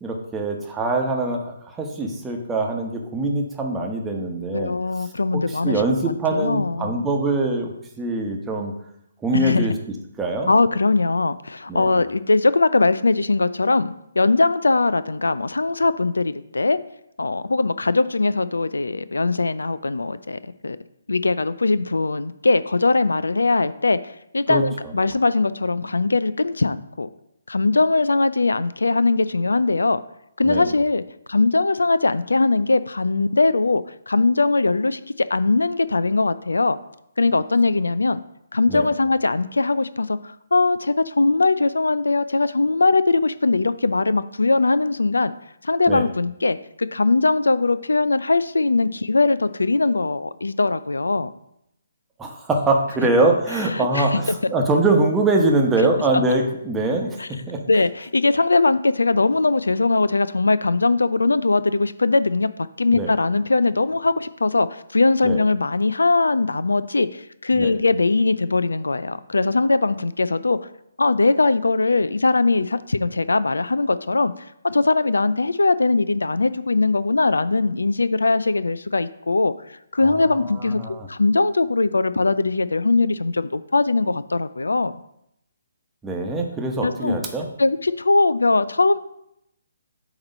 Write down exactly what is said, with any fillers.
이렇게 잘하는 할 수 있을까 하는 게 고민이 참 많이 됐는데 어 그런 분들 혹시 연습하는 많으시더라고요. 방법을 혹시 좀 공유해 주실 수 있을까요? 아 그럼요. 어 네네. 이제 쪼끔 아까 말씀해 주신 것처럼 연장자라든가 뭐 상사분들일 때 어 혹은 뭐 가족 중에서도 이제 연세나 혹은 뭐 이제 그 위계가 높으신 분께 거절의 말을 해야 할 때 일단 그 그렇죠. 말씀하신 것처럼 관계를 끊지 않고 감정을 상하지 않게 하는 게 중요한데요. 근데 네네. 사실 감정을 상하지 않게 하는 게 반대로 감정을 연루시키지 않는 게 답인 것 같아요. 그러니까 어떤 얘기냐면 감정을 네. 상하지 않게 하고 싶어서 "아 제가 정말 죄송한데요. 제가 정말 해 드리고 싶은데." 이렇게 말을 막 구현하는 순간 상대방 네. 분께 그 감정적으로 표현을 할 수 있는 기회를 더 드리는 것이더라고요. 그래요? 아. 아 점점 궁금해지는데요. 아 네. 그 네. 네. 이게 상대방께 제가 너무너무 죄송하고 제가 정말 감정적으로는 도와드리고 싶은데 "능력 네. 바뀝니다."라는 표현을 너무 하고 싶어서 부연 네. 설명을 많이 한 나머지 네. 그게 메인이 돼 버리는 거예요. 그래서 상대방 분께서도 아 내가 이거를 이 사람이 사 지금 제가 말을 하는 것처럼 '아 저 사람이 나한테 해 줘야 되는 일인데 안 해 주고 있는 거구나.'라는 인식을 하시게 될 수가 있고 그 상대방 분께서도 아. 감정적으로 이거를 받아들이시게 될 확률이 점점 높아지는 것 같더라고요. 네. 그래서 어떻게 그래서 하죠? 네 혹시 초 벼 처음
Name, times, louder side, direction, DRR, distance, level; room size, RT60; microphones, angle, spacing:
voice 1, 0.0-4.7 5.0-5.1 5.5-7.7 8.0-8.7 9.2-9.7 10.2-10.5 11.7-12.0 24.5-24.6 30.4-30.7 38.7-38.9 45.9-46.1 52.2-57.6 62.9-63.1 65.2-65.4 67.5-67.7 80.0-81.1 86.0-87.5, right 2 dB, 10° right, 1 dB, 1.0 m, -23 dB
voice 2, 4.5-5.8 6.3-7.1 9.3-9.7 10.5-16.8 17.2-20.8 21.1-27.1 27.5-30.0 30.4-31.0 31.3-36.8 37.2-38.2 38.5-45.3 45.6-51.3 53.7-54.2 57.2-57.3 57.7-62.5 62.8-70.6 71.0-74.3 74.6-79.5 79.9-84.9 86.8-87.2 87.6-89.0, left 3 dB, 80° left, 15 dB, 0.3 m, -20 dB
8.5 x 3.0 x 5.4 m, 0.79 s
figure-of-eight pair, 140°, 0 cm